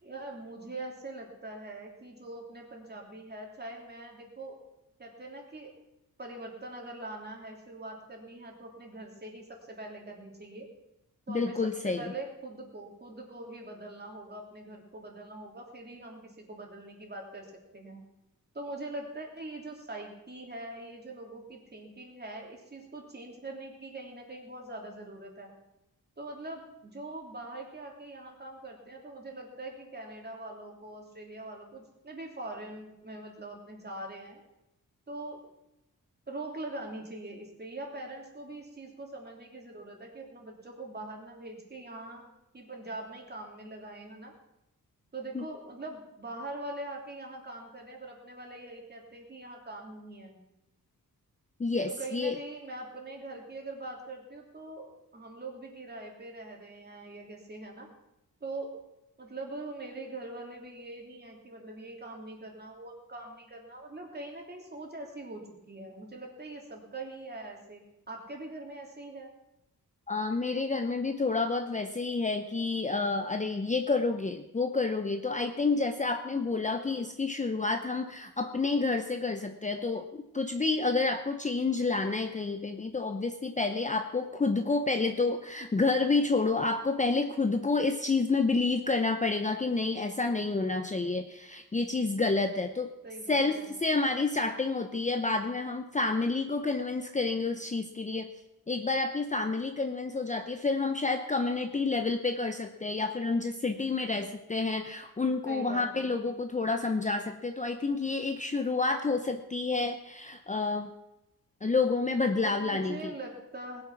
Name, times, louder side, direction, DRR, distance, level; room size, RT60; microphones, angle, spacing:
voice 1, 0.0-4.6 5.0-5.7 6.2-10.7 11.3-18.0 18.5-25.5 26.2-34.4 35.1-35.4 36.3-42.3 42.5-44.3 45.1-50.4 51.9-57.9 58.4-58.8 59.2-69.3 93.0-93.7 105.5-106.3 112.5-113.8, right 2 dB, 25° right, 1 dB, 3.0 m, -43 dB
voice 2, 11.3-12.1 45.3-45.4 51.6-52.4 70.1-92.9 93.3-98.3 98.7-110.9 111.6-113.1, left 3 dB, 20° left, 6 dB, 0.7 m, -29 dB
19.5 x 8.9 x 6.0 m, 0.90 s
wide cardioid pair, 150°, 36 cm